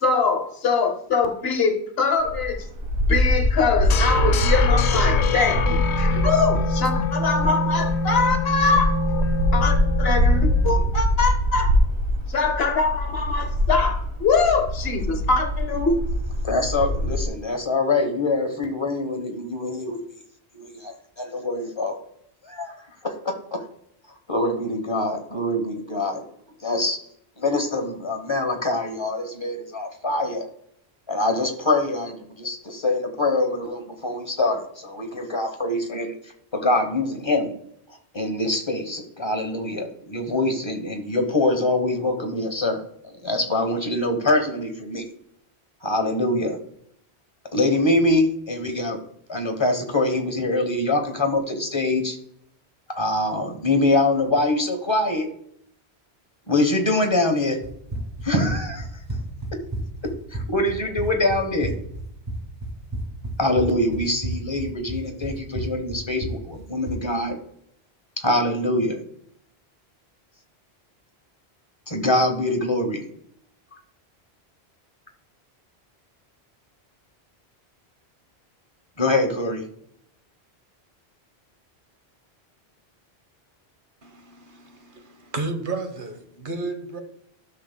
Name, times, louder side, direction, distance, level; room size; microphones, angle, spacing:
voice 1, 0.0-2.7 3.1-9.0 9.5-11.7 12.3-16.0, left 4 dB, 70° left, 1.2 m, -23 dB
sound 1, 2.2-17.2, equal, 80° right, 1.6 m, -23 dB
sound 2, 3.9-10.8, left 3 dB, 85° left, 0.9 m, -26 dB
voice 2, 16.4-20.0 20.5-22.0 22.4-23.6 24.3-26.2 26.6-27.0 27.4-30.5 31.1-37.5 38.1-45.0 45.8-46.6 47.5-49.0 49.3-52.2 52.9-55.3 56.5-57.6 58.2-58.9 60.3-61.7 63.4-67.4 68.2-69.0 71.9-73.0 79.0-79.6, left 2 dB, 25° left, 1.0 m, -24 dB
Run, 57.6-67.1, right 1 dB, 20° right, 1.8 m, -32 dB
voice 3, 84.0-87.0, right 3 dB, 55° right, 1.0 m, -32 dB
12.5 x 6.7 x 2.2 m
omnidirectional pair, 1.1 m